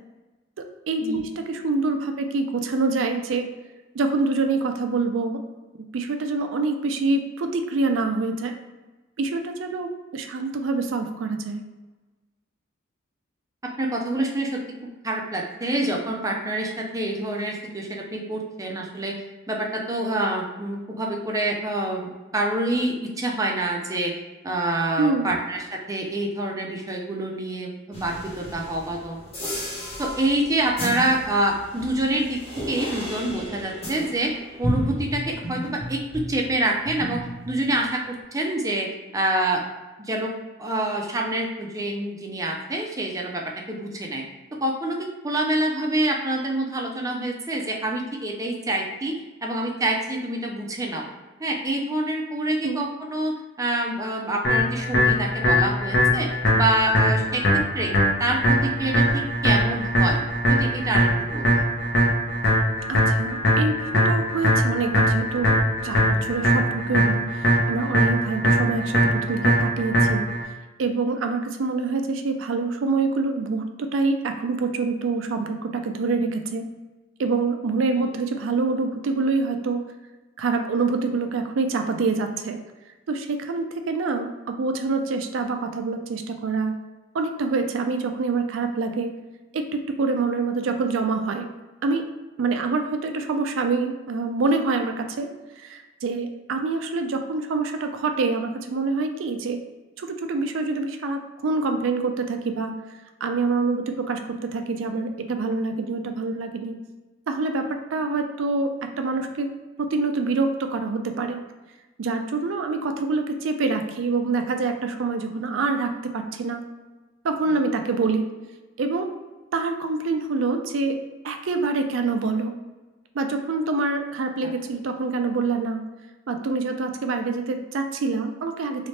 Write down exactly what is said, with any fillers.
তো এই জিনিসটাকে সুন্দরভাবে কি গোছানো যায় যে, যখন দুজনেই কথা বলব, বিষয়টা যেন অনেক বেশি প্রতিক্রিয়া না হয়ে যায়। বিষয়টা যেন শান্তভাবে সলভ করা যায়। আপনার কথাগুলো শুনে সত্যি খুব খারাপ লাগছে। যখন পার্টনারের সাথে এই ধরনের সিচুয়েশন আপনি পড়ছেন, আসলে ব্যাপারটা তো আ উম ওভাবে করে আ কারোরই ইচ্ছা হয় না যে আ হুম, পার্টনারের সাথে এই ধরনের বিষয়গুলো নিয়ে বাদ-বিতণ্ডা হওয়া বা দ্বন্দ্ব হওয়া। তো এই যে আপনারা আ দুজনের দিক থেকেই দুজন বোঝা যাচ্ছে যে অনুভূতিটাকে হয়তোবা একটু চেপে রাখেন এবং দুজনে আশা করছেন যে আ যেন আ সামনের যে যিনি আছে সে যেন ব্যাপারটাকে বুঝে নেয়। তো কখনো কি খোলামেলাভাবে আপনাদের মধ্যে আলোচনা হয়েছে যে, "আমি ঠিক এটাই চাইছি এবং আমি চাইছি যে তুমি এটা বুঝে নাও।" হ্যাঁ? এই ধরনের করে কি হুম। কখনো আ আ আপনার যে সঙ্গী তাকে বলা হয়েছে? বা আ সেক্ষেত্রে তার প্রতিক্রিয়াটা ঠিক কেমন হয়? যদি এটা আরেকটু বলতেন। আচ্ছা, এই বিষয়টা হয়েছে অনেকবার। যেহেতু চার বছরের সম্পর্ক এবং আমরা অনেক ভালো একটা সময় একসাথে প্রথম দিকে কাটিয়েছি। এবং আমার কাছে মনে হয় যে সেই ভালো সময়গুলোর মুহূর্তটাই এখন পর্যন্ত সম্পর্কটাকে ধরে রেখেছে। এবং মনের মধ্যে যে ভালো অনুভূতিগুলোই হয়তো খারাপ অনুভূতিগুলোকে এখনই চাপা দিয়ে যাচ্ছে। তো সেখান থেকে না আ বোঝানোর চেষ্টা বা কথা বলার চেষ্টা করা অনেকটা হয়েছে। আমি যখনই আমার খারাপ লাগে, একটু, একটু করে মনের মধ্যে যখন জমা হয়, আমি মানে আমার হয়তো একটা সমস্যা আমি আ মনে হয় আমার কাছে যে আমি আসলে যখন সমস্যাটা ঘটে আমার কাছে মনে হয় কি যে ছোট, ছোট বিষয় যদি আমি সারাক্ষণ কমপ্লেইন করতে থাকি বা আমি আমার অনুভূতি প্রকাশ করতে থাকি যে আমার এটা ভালো লাগেনি, ওটা ভালো লাগেনি। তাহলে ব্যাপারটা হয়তো একটা মানুষকে প্রতিনিয়ত বিরক্ত করা হতে পারে। যার জন্য আমি কথাগুলোকে চেপে রাখি এবং দেখা যায় একটা সময় যখন আর রাখতে পারছি না তখন আমি তাকে বলি এবং তার কমপ্লেইন হলো যে, "একেবারে কেন বলো? বা যখন তোমার খারাপ লেগেছিল তখন কেন বললা না? বা তুমি যেহেতু আজকে বাইরে যেতে চাচ্ছিলা, আমাকে আগে থেকে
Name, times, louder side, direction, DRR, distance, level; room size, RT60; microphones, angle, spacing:
voice 1, 0.9-3.5 3.9-5.4 5.9-8.6 9.2-11.6 25.0-25.3 52.6-52.8 62.9-65.6 65.8-70.2 70.8-76.7 77.2-79.8 80.4-82.6 83.1-86.8 87.1-89.2 89.5-91.5 91.8-92.1 92.4-95.3 95.6-99.6 100.0-102.8 103.2-106.8 107.3-109.5 109.8-111.4 112.0-116.6 117.2-118.3 118.8-119.1 119.5-121.0 121.2-122.5 123.1-125.8 126.3-128.9, right 3 dB, 75° right, 5 dB, 0.4 m, -26 dB
voice 2, 13.6-14.6 15.0-19.2 19.5-24.1 24.4-29.5 30.0-34.3 34.6-39.6 40.0-40.3 40.6-43.4 43.7-44.2 44.6-51.1 51.4-56.3 56.5-57.9 58.2-60.2 60.5-61.7 124.4-124.5, right 1 dB, 15° right, 1 dB, 0.5 m, -26 dB
sound 1, 27.9-36.6 36.8-38.0, equal, 30° left, 1.0 m, -33 dB
sound 2, 54.4-70.4, equal, 60° left, 0.8 m, -21 dB
3.2 x 2.8 x 3.2 m, 1.2 s
head